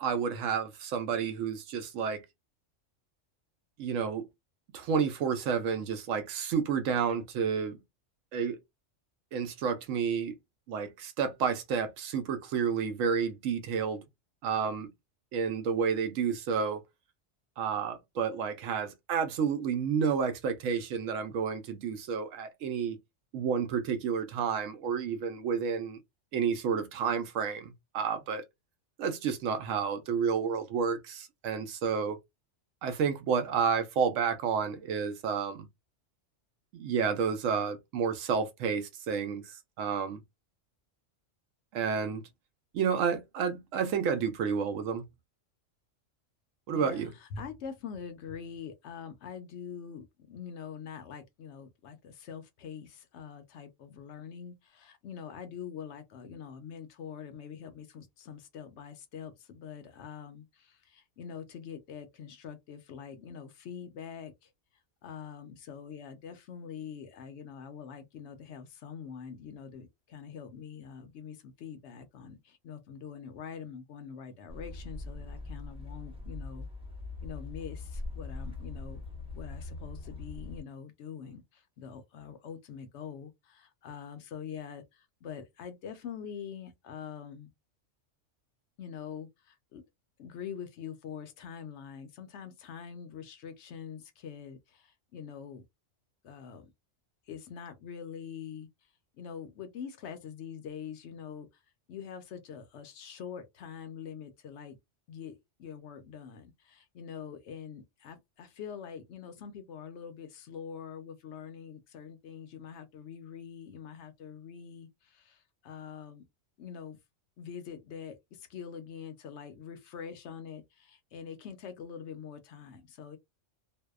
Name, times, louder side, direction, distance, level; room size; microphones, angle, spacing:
voice 1, 0.0-2.2 3.8-4.3 4.7-7.8 8.3-8.6 9.3-10.4 10.7-14.0 14.4-14.9 15.3-16.8 17.6-23.0 23.3-26.0 26.3-28.4 29.0-32.2 32.8-35.7 36.7-40.2 41.7-42.2 42.7-45.1 46.7-47.1, right 6 dB, 80° right, 1.0 m, -30 dB
voice 2, 46.7-64.5 65.0-76.7 77.2-79.0 79.3-87.5 88.8-89.8 90.2-95.6 96.2-96.7 97.3-98.7 99.2-101.6 101.9-104.8 105.1-116.2 116.6-117.0 117.4-123.2, left 7 dB, 70° left, 0.8 m, -44 dB
sound 1, 74.5-80.6, left 3 dB, 5° right, 0.6 m, -41 dB
2.6 x 2.1 x 2.2 m
omnidirectional pair, 1.3 m